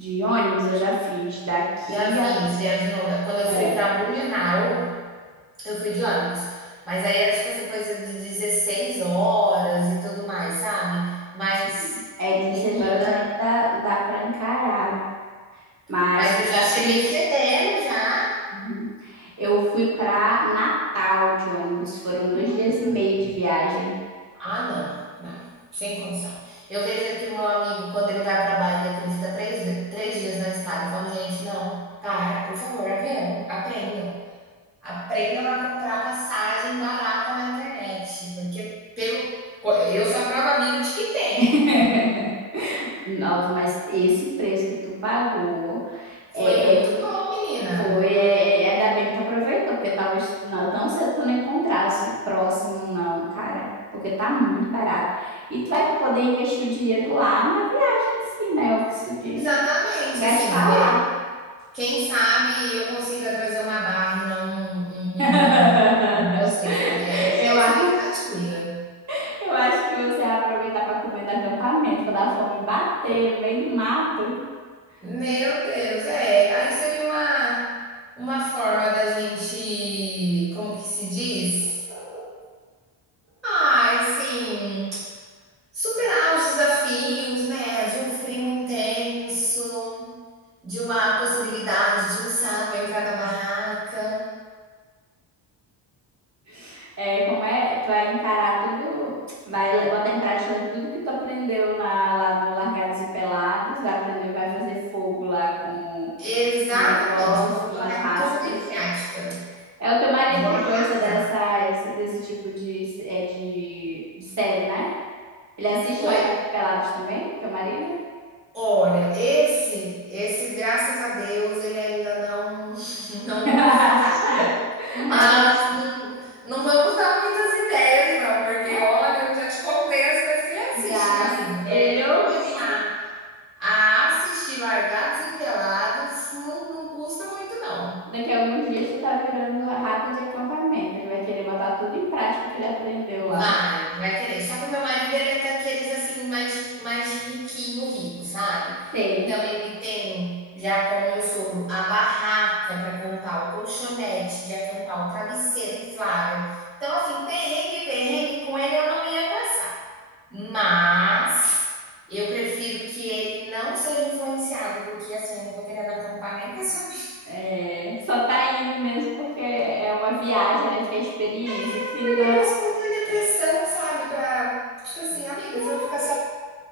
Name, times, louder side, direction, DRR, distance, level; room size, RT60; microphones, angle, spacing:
voice 1, 0.0-2.3 3.5-3.7 11.8-11.9 12.2-15.0 15.9-16.2 16.5-17.0 18.5-23.9 41.4-46.8 47.2-59.5 60.1-61.0 65.2-67.9 69.1-74.4 81.9-82.2 96.5-99.2 99.5-106.1 106.7-108.5 109.8-114.9 115.6-118.0 123.4-124.5 124.8-125.5 128.7-129.0 130.8-131.3 131.6-132.8 138.1-143.5 148.9-149.3 167.3-171.7 171.9-172.5 175.5-176.0, equal, 35° right, -6 dB, 0.7 m, -23 dB
voice 2, 1.9-5.0 5.6-11.9 12.5-13.3 16.1-18.4 22.3-22.9 24.4-34.1 34.8-38.7 39.0-39.3 39.6-41.5 46.4-48.0 59.3-61.0 61.7-65.9 66.2-68.8 75.0-77.8 78.2-81.8 83.4-85.1 85.7-90.2 90.6-94.3 106.2-109.5 110.3-111.2 116.0-116.3 118.5-124.0 124.3-124.5 124.9-133.0 133.6-138.1 143.3-159.8 160.3-161.6 162.1-167.1 171.5-176.1, right 1 dB, ahead, -11 dB, 0.4 m, -25 dB
2.8 x 2.3 x 3.0 m, 1.5 s
cardioid pair, 170°, 48 cm